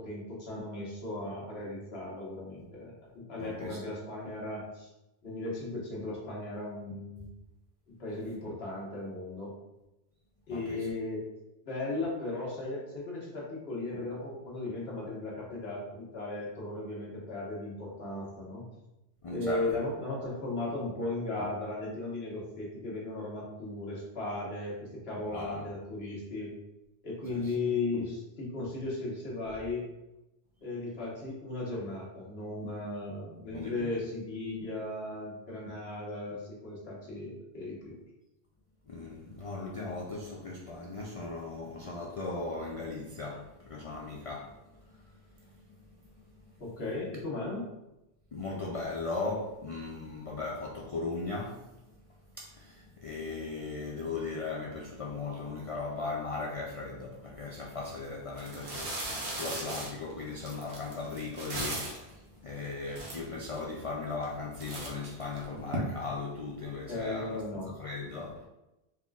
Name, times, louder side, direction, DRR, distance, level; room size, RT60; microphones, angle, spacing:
voice 1, 0.0-4.9 5.2-7.2 7.9-9.5 10.5-11.3 11.6-18.7 19.3-26.5 27.0-29.8 30.6-38.0 46.6-47.6 66.8-67.7, left 2 dB, 70° left, -5 dB, 1.4 m, -36 dB
voice 2, 3.4-3.9 10.5-10.9 19.2-19.7 25.3-25.6 27.3-27.5 33.4-33.9 38.9-44.6 45.5-45.7 48.3-51.6 52.4-67.4 67.6-68.4, left 3 dB, 50° left, -2 dB, 0.4 m, -38 dB
sound 1, 57.8-57.9 58.3-62.1 62.6-62.7 62.9-63.6 64.1-64.3 64.6-65.8, right 1 dB, 80° right, 1.2 m, -38 dB
4.2 x 3.7 x 2.4 m, 0.94 s
omnidirectional pair, 1.1 m